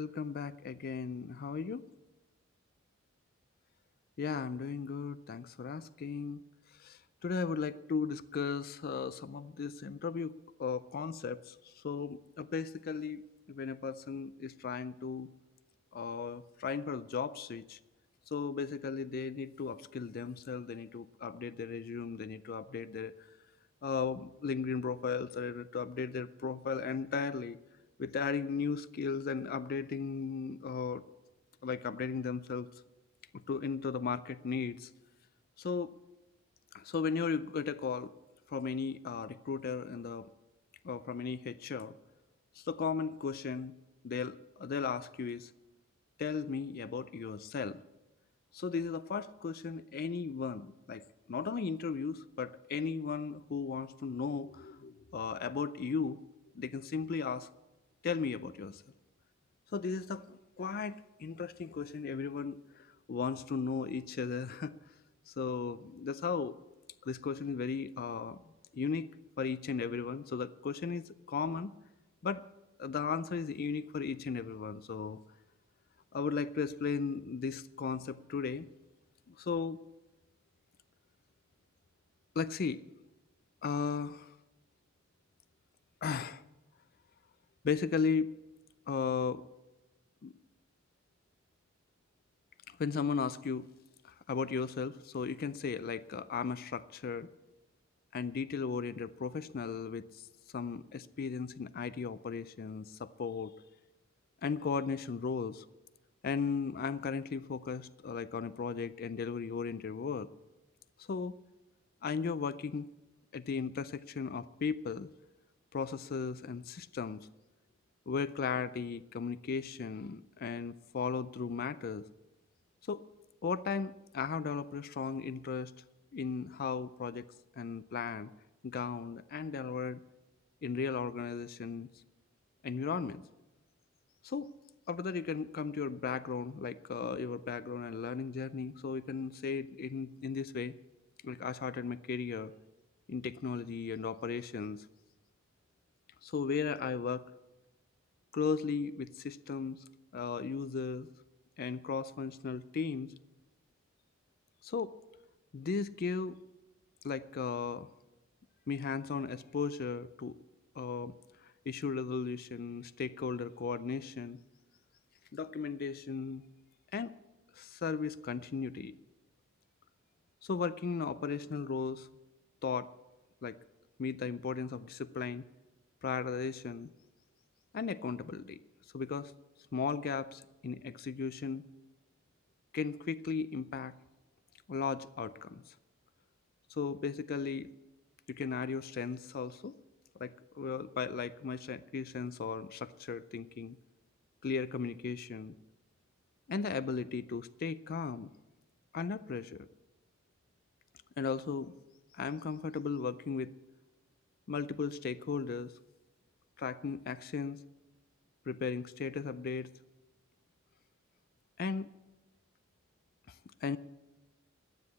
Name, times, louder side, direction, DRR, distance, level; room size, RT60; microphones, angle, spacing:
voice 1, 0.0-1.8 4.2-6.4 6.8-10.3 10.6-15.3 15.9-17.8 18.3-23.1 23.8-27.6 28.0-31.0 31.6-32.7 33.3-34.9 35.6-35.9 36.7-38.1 38.5-40.3 40.8-42.0 42.6-43.7 44.0-45.5 46.2-47.8 48.5-51.0 51.3-56.2 56.5-57.5 58.0-58.8 59.7-64.7 65.3-66.6 67.0-68.4 68.7-69.1 69.4-71.7 72.2-72.4 72.8-75.2 76.1-78.7 79.3-79.8 82.4-82.8 83.6-84.4 86.0-86.4 87.6-88.4 88.9-89.4 90.2-90.3 92.7-93.7 94.0-97.3 98.1-100.3 100.5-103.5 104.4-105.7 106.2-110.3 111.0-111.3 112.0-112.9 113.3-115.1 115.7-117.3 118.1-122.1 122.9-123.1 123.4-125.7 126.1-127.3 127.6-128.3 128.6-130.0 130.6-131.9 132.6-133.2 134.2-134.5 134.9-140.7 141.2-142.5 143.1-144.9 146.2-147.3 148.3-149.8 150.1-151.1 151.6-153.1 154.6-154.9 155.5-156.4 157.0-157.9 158.7-160.4 160.8-161.1 161.7-164.4 165.3-166.5 166.9-167.1 167.5-169.0 170.4-172.1 172.6-172.9 173.4-173.6 174.0-175.4 176.0-176.9 177.7-178.6 178.9-179.3 179.7-181.6 182.7-184.0 184.7-185.7 186.7-187.7 188.3-189.8 190.2-193.8 194.4-195.5 196.5-198.3 198.9-199.7 201.2-201.7 202.1-203.5 204.5-205.7 206.6-207.6 208.5-209.7 211.6-211.9 213.3-213.8, left 5 dB, 50° left, 15 dB, 0.4 m, -36 dB
12.0 x 9.5 x 8.3 m, 1.1 s
head